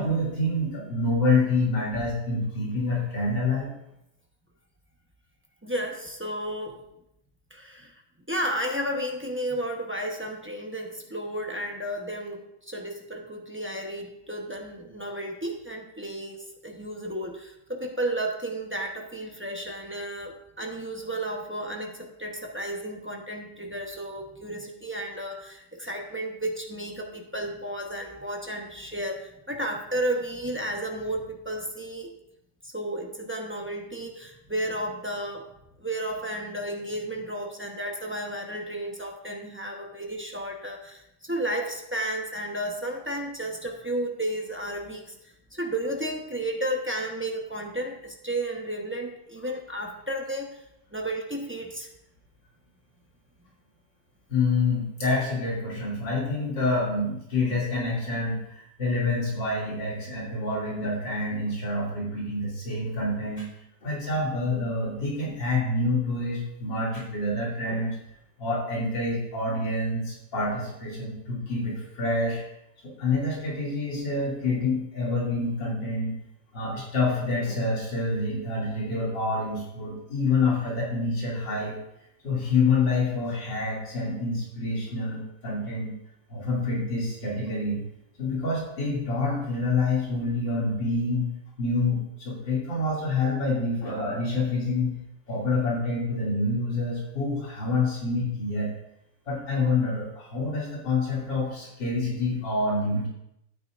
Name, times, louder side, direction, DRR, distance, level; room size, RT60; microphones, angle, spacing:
voice 1, 0.0-3.7 54.3-63.5 63.8-68.0 68.4-72.4 72.8-76.1 76.5-81.8 82.2-85.9 86.3-87.9 88.2-91.3 91.6-94.9 95.3-98.7 99.3-103.1, left 3 dB, 90° left, -5 dB, 3.4 m, -27 dB
voice 2, 5.6-6.8 7.5-7.9 8.3-32.1 32.6-35.5 35.8-50.6 50.9-51.9, right 1 dB, 10° right, 0 dB, 0.6 m, -33 dB
12.0 x 9.4 x 2.5 m, 0.82 s
omnidirectional pair, 1.9 m